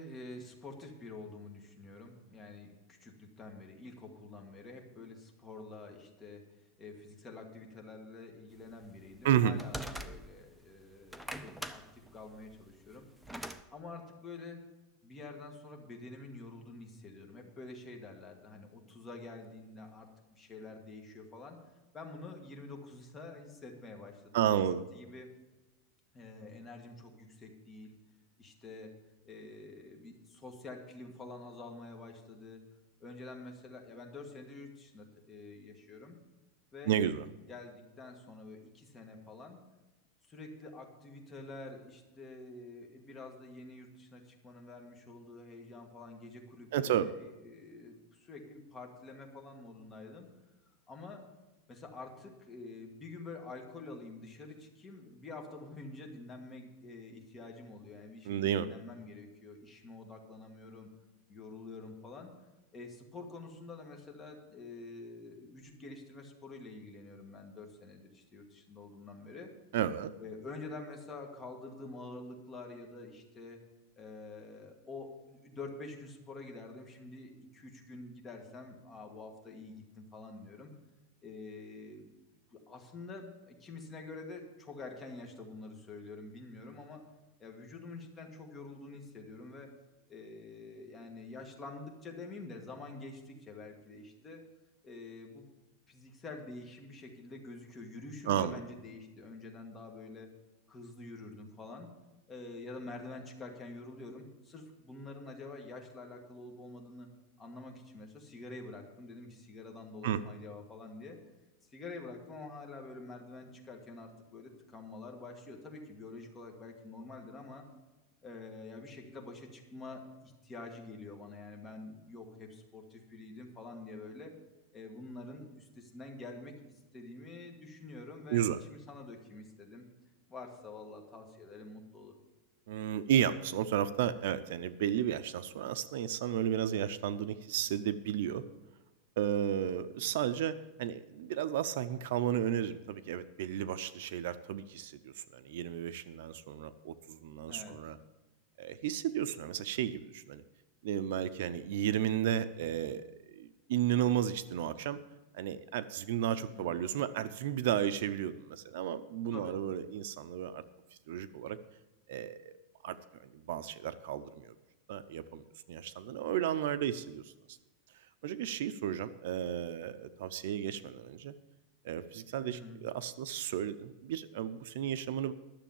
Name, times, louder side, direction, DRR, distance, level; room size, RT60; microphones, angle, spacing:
voice 1, 0.0-6.4 6.8-13.1 13.7-14.6 15.0-21.6 21.9-24.6 24.9-25.3 26.1-27.9 28.4-28.9 29.2-32.6 33.0-36.2 36.7-37.1 37.5-39.6 40.2-50.3 50.9-51.2 51.7-60.9 61.3-62.3 62.7-69.5 70.2-73.6 74.0-80.7 81.2-82.1 82.5-87.0 87.4-89.7 90.1-94.4 94.8-95.5 95.9-100.3 100.7-101.9 102.3-107.1 107.4-111.2 111.7-117.6 118.2-124.3 124.7-129.9 130.3-132.1 147.5-147.7 156.3-156.8 159.3-159.6 172.4-172.8, left 3 dB, 15° left, 2 dB, 1.6 m, -47 dB
sound 1, 8.8-10.5 11.0-13.6, right 1 dB, ahead, 0.5 m, -43 dB
voice 2, 9.2-9.6 24.3-24.8 36.9-37.3 46.7-47.1 58.3-58.7 69.7-70.1 98.3-98.6 110.0-110.2 128.3-128.6 132.7-138.4 139.2-148.0 148.6-150.4 150.8-153.0 153.3-155.0 155.3-160.6 161.1-161.6 162.1-162.5 162.8-164.5 164.9-167.6 168.2-171.3 171.8-175.3, right 10 dB, 65° right, 14 dB, 0.5 m, -33 dB
12.0 x 7.1 x 7.1 m, 1.1 s
supercardioid pair, 170°, 0 cm